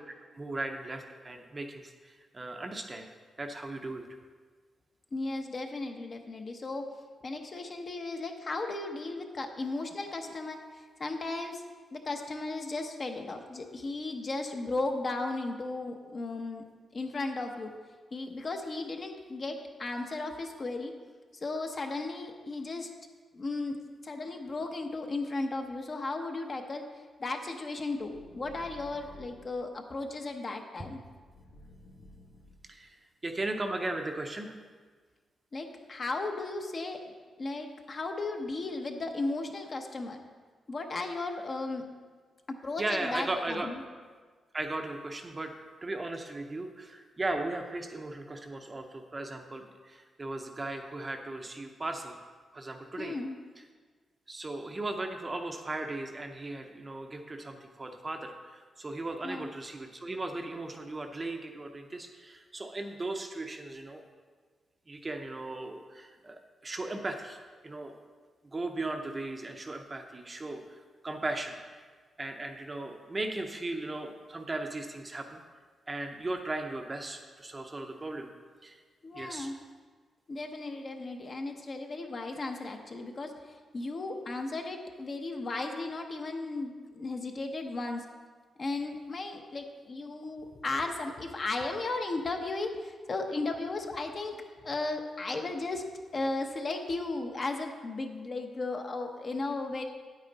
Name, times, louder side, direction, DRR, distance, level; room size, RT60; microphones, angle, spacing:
voice 1, 0.3-3.1 3.4-4.1 32.7-34.5 42.8-43.7 44.5-45.5 45.8-52.2 52.5-53.2 54.3-64.0 64.9-67.4 67.6-68.0 68.4-71.8 72.2-75.4 75.9-78.3 78.6-78.8 79.1-79.5, right 2 dB, 20° right, 4 dB, 0.6 m, -37 dB
voice 2, 5.1-6.9 7.2-10.6 11.0-11.6 11.9-17.7 18.1-20.9 21.3-22.9 23.3-26.9 27.2-31.0 35.5-37.0 37.4-40.2 40.7-41.8 42.5-43.8 53.0-53.4 59.2-59.5 79.0-79.6 80.3-83.3 83.7-88.1 88.6-94.4 94.6-95.8 96.1-99.9, left 2 dB, 35° left, 4 dB, 0.8 m, -35 dB
sound 1, 27.9-29.5 31.0-32.9, left 1 dB, 75° left, 2.3 m, -53 dB
9.6 x 8.7 x 4.0 m, 1.5 s
wide cardioid pair, 155°, 0 cm